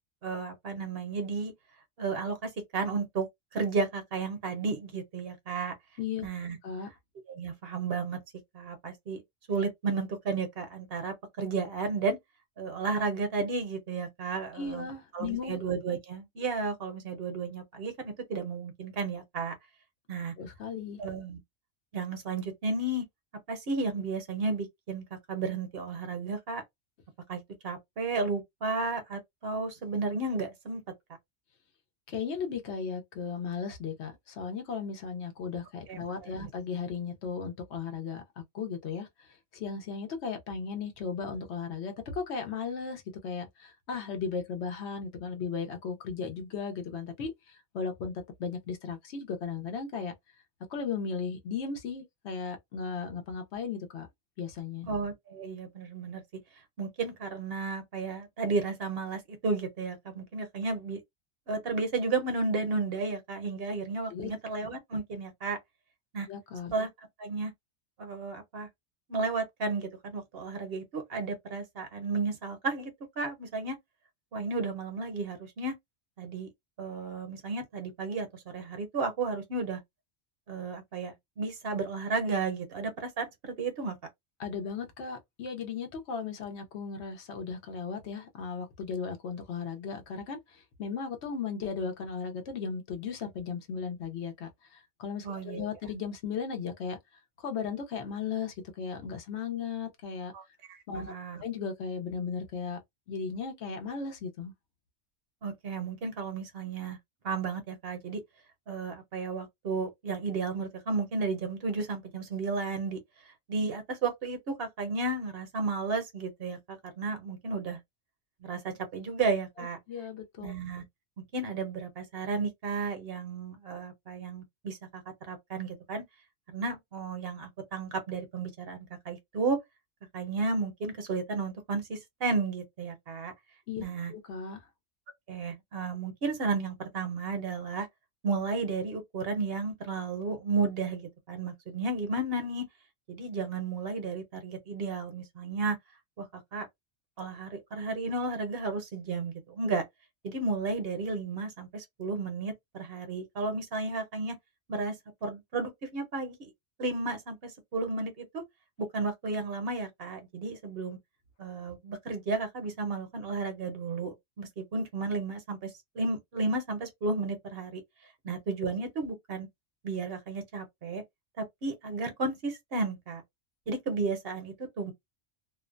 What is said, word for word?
eee, apa namanya, di, eee, alokasikan untuk kerja Kakak yang tadi gitu ya, Kak. Iya, Nah, Kak. iya iya paham banget sih, Kak, pasti sulit menentukan ya, Kak, antara pekerjaan dan, eee, olahraga tadi gitu ya, Kak, eee, Iya, kalau misalnya bingung. dua-duanya iya, kalau misalnya dua-duanya pagi kan itu tidak memungkinkan ya, Kak. Nah, Betul sekali. Mmm, yang selanjutnya nih, apa sih yang biasanya bikin Kakak berhenti olahraga, Kak? Apakah itu capek, lupa, atau sebenarnya nggak sempet, Kak? Kayaknya lebih kayak ke males deh, Kak. Soalnya kalau misalnya aku udah kayak Oke, kelewat ya males. pagi harinya tuh untuk olahraga aku gitu ya, siang-siangnya tuh kayak pengen nih coba untuk olahraga, tapi kok kayak males gitu, kayak, "Ah, lebih baik rebahan," gitu kan, "lebih baik aku kerja juga," gitu kan. Tapi walaupun tetap banyak distraksi juga kadang-kadang kayak aku lebih memilih diem sih, kayak nggak ngapa-ngapain gitu, Kak, biasanya. Oke, iya bener bener sih. Mungkin karena apa ya, tadi rasa malas itu gitu ya, Kak, mungkin Kakaknya bi eee, terbiasa juga menunda-nunda ya, Kak, hingga akhirnya Juga waktunya sih, terlewat mungkin ya, Kak. Nah, iya, Kak. setelah Kakaknya, eee, apa, melewatkan gitu kan waktu olahraga itu ada perasaan menyesalkah gitu, Kak? Misalnya, "Wah ini udah malam lagi, harusnya tadi, eee, misalnya tadi pagi atau sore hari tuh aku harusnya udah, eee, apa ya, bisa berolahraga," gitu. Ada perasaan seperti itu nggak, Kak? Ada banget, Kak. Iya, jadinya tuh kalau misalnya aku ngerasa udah kelewat ya, eee, waktu jadwal aku untuk olahraga, karena kan memang aku tuh menjadwalkan olahraga tuh di jam tujuh sampai jam sembilan pagi ya, Kak. Kalau misalnya Oh udah iya lewat iya, dari jam sembilan aja kayak, kok badan tuh kayak males gitu, kayak nggak semangat, kayak oke mau paham. ngapa-ngapain juga kayak bener-bener kayak jadinya kayak males gitu. Oke, mungkin kalau misalnya paham banget ya, Kak. Jadi, eee, apa ya, waktu yang ideal menurut Kakak mungkin dari jam tujuh sampai jam sembilan di di atas waktu itu Kakaknya ngerasa males gitu ya, Kak, karena mungkin udah ngerasa capek juga ya, Kak. Iya, betul. Nah, mungkin ada beberapa saran nih, Kak, yang, eee, apa, yang bisa Kakak terapkan gitu kan. Karena, oh, yang aku tangkap dari pembicaraan Kakak itu, Kakaknya mungkin kesulitan untuk konsisten gitu ya, Kak. Iya, Nah, betul, Kak. oke, eee, mungkin saran yang pertama adalah mulai dari ukuran yang terlalu mudah gitu kan. Maksudnya gimana nih? Jadi jangan mulai dari target ideal, misalnya, wah Kakak olah hari per hari ini olahraga harus sejam gitu, enggak. Jadi mulai dari lima sampai sepuluh menit per hari. Kalau misalnya Kakaknya merasa por produktifnya pagi, lima sampai sepuluh menit itu bukan waktu yang lama ya, Kak. Jadi sebelum Eee, bekerja Kakak bisa melakukan olahraga dulu, meskipun cuma lima sampai s lim lima sampai sepuluh menit per hari. Nah tujuannya tuh bukan biar Kakaknya capek, tapi agar konsisten, Kak. Jadi kebiasaan itu tum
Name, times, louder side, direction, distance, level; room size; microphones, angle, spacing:
voice 1, 0.2-1.5 2.0-3.3 3.5-5.7 6.2-6.6 7.3-8.2 8.5-9.2 9.5-12.2 12.6-14.9 15.1-19.6 20.1-20.3 21.0-21.4 21.9-23.0 23.5-26.6 27.3-30.8 35.9-36.5 54.9-56.2 56.8-61.0 61.5-65.6 66.1-66.3 66.7-66.9 67.2-67.5 68.0-68.7 69.1-72.9 73.2-73.8 74.3-75.7 76.2-76.5 76.8-79.8 80.5-84.0 95.2-95.7 100.3-100.4 100.7-101.4 105.4-107.0 107.2-108.2 108.7-113.0 113.3-117.8 118.4-119.8 120.4-120.8 121.3-125.0 125.3-126.0 126.5-129.6 130.1-133.3 133.8-134.1 135.3-137.9 138.2-142.7 143.1-145.8 146.2-146.7 147.2-149.8 150.2-154.3 154.7-155.0 155.2-156.5 156.8-158.4 158.9-161.0 161.4-167.8 168.2-169.5 169.8-171.0 171.4-173.2 173.7-174.9, right 3 dB, 60° right, 0.9 m, -33 dB
voice 2, 14.6-15.6 20.4-21.0 32.1-38.2 38.5-48.1 48.4-50.1 50.7-54.1 54.4-54.9 64.1-64.3 66.3-66.7 84.4-97.0 97.4-100.3 100.9-101.1 101.4-102.8 103.1-104.5 119.6-120.6 133.7-134.7, left 6 dB, 70° left, 1.0 m, -36 dB
2.5 x 2.1 x 2.4 m
omnidirectional pair, 1.2 m